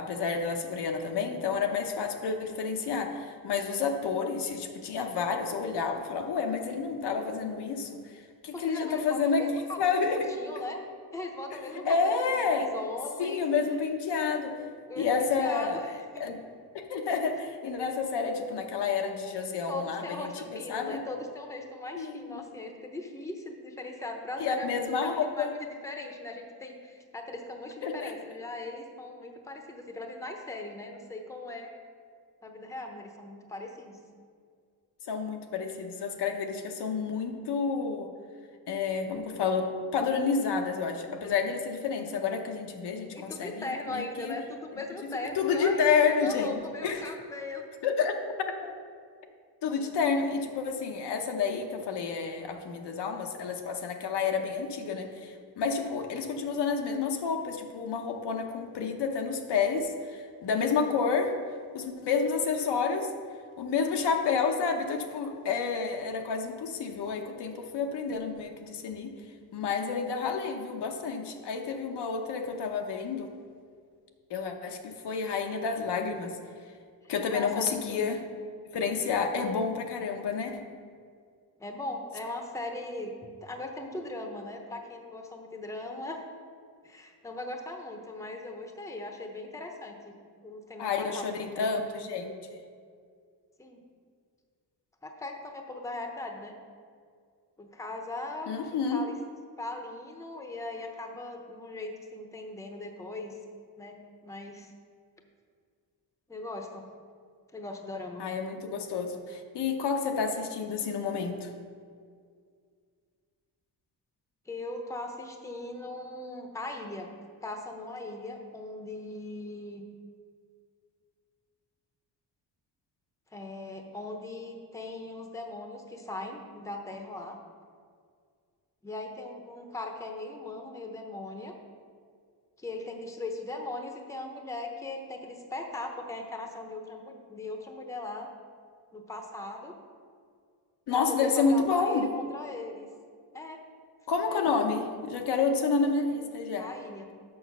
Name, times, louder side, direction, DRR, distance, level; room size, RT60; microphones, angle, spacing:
voice 1, 0.0-9.5 9.8-10.3 11.8-12.7 13.2-14.6 15.0-16.4 16.7-21.0 22.0-22.4 24.4-25.5 27.8-28.1 35.0-38.1 38.7-44.4 45.0-47.0 47.8-48.7 49.6-61.3 61.7-63.1 63.6-69.1 69.5-73.3 74.3-76.4 77.1-78.2 78.7-80.6 90.8-92.4 98.5-99.1 108.2-111.5 140.9-142.1 144.1-146.7, left 5 dB, 80° left, 3 dB, 0.9 m, -29 dB
voice 2, 8.5-10.8 11.1-13.4 14.9-16.2 19.7-31.7 32.4-34.0 43.1-47.7 49.7-50.2 77.0-78.1 81.6-83.1 83.4-86.2 86.8-90.2 90.4-91.8 93.6-93.8 95.0-96.5 97.6-99.1 99.6-103.3 103.8-104.0 104.2-104.7 106.3-106.8 107.5-108.3 114.5-117.1 117.4-119.8 123.3-127.4 128.8-131.6 132.6-138.3 138.9-139.7 140.9-142.1 142.3-142.9 143.3-143.6 144.3-144.6 146.6-147.1, left 2 dB, 10° left, 3 dB, 0.7 m, -39 dB
6.4 x 6.1 x 6.0 m, 2.1 s
wide cardioid pair, 135°, 40 cm